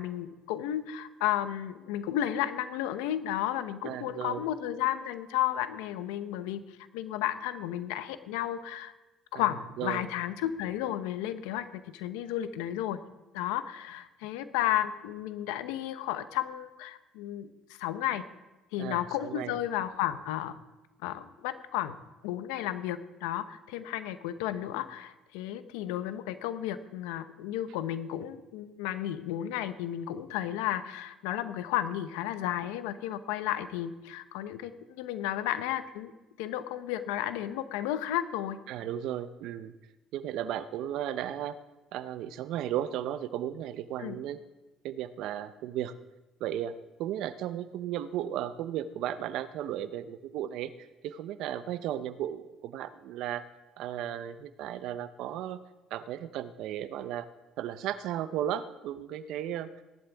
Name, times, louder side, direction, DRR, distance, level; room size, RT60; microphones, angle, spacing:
voice 1, 0.0-6.6 6.9-8.9 9.3-13.0 13.3-17.5 17.8-18.2 18.7-20.5 21.0-22.0 22.2-36.1 36.4-38.6 44.0-44.2, left 12 dB, 85° left, 12 dB, 0.9 m, -33 dB
voice 2, 3.8-4.4 9.3-9.4 9.8-10.0 18.8-19.5 38.7-39.7 40.1-41.6 41.9-44.4 44.8-45.9 46.4-53.5 53.8-55.6 55.9-57.3 57.6-59.7, right 11 dB, 75° right, 13 dB, 0.8 m, -35 dB
17.5 x 11.0 x 3.5 m, 1.1 s
supercardioid pair, 70°, 0 cm